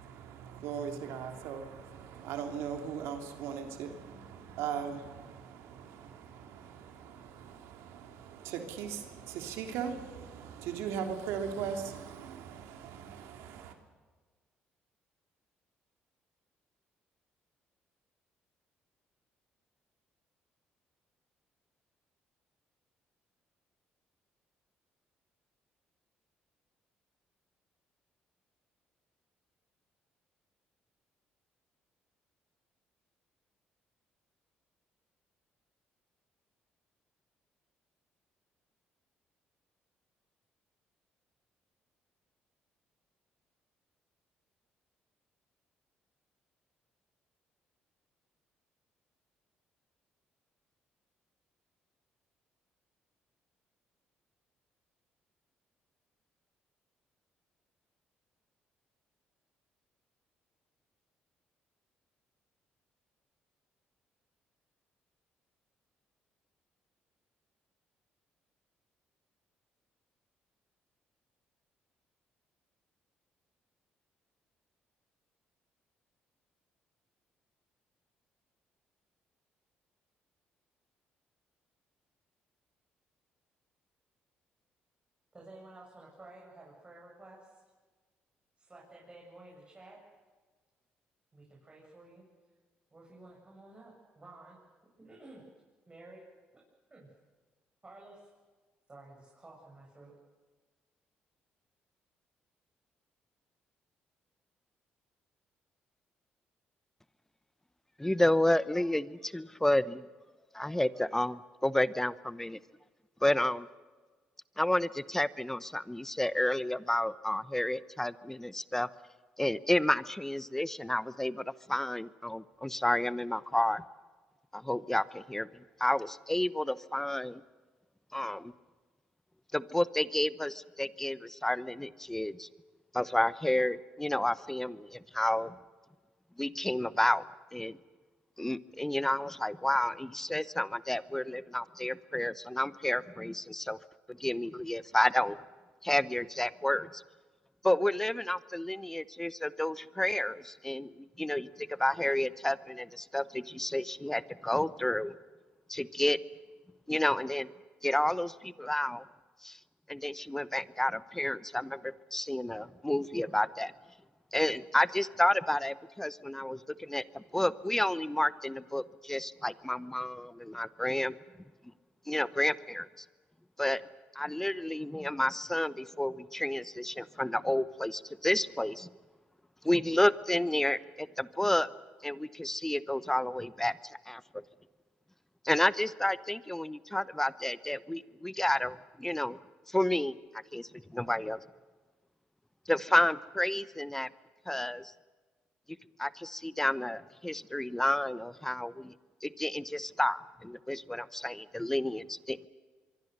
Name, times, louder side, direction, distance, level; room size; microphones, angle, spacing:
voice 1, 0.0-13.7, right 7 dB, 85° right, 3.0 m, -39 dB
voice 2, 85.3-87.6 88.6-90.0 91.3-92.3 92.9-94.6 95.0-95.4 95.9-96.2 96.5-96.6 96.9-97.1 97.8-98.3 98.9-100.1, right 2 dB, 25° right, 7.8 m, -53 dB
voice 3, 108.0-110.1 110.5-112.6 113.2-113.7 114.6-118.9 119.4-123.8 124.5-125.5 125.8-127.4 128.1-128.5 129.5-132.5 132.9-135.6 136.4-137.2 137.5-137.8 138.4-143.8 144.1-145.4 145.8-147.0 147.6-155.1 155.7-156.2 156.9-157.5 157.8-159.0 159.4-159.6 159.9-163.7 164.3-171.1 172.1-173.0 173.6-173.8 174.1-178.9 179.6-181.7 182.0-183.8 184.1-184.2 185.4-189.4 189.7-190.2 190.5-191.4 192.7-194.1 194.5-194.9 196.0-198.9 199.2-202.5, left 1 dB, 10° left, 0.9 m, -30 dB
25.0 x 24.0 x 6.8 m
supercardioid pair, 65°, 4 cm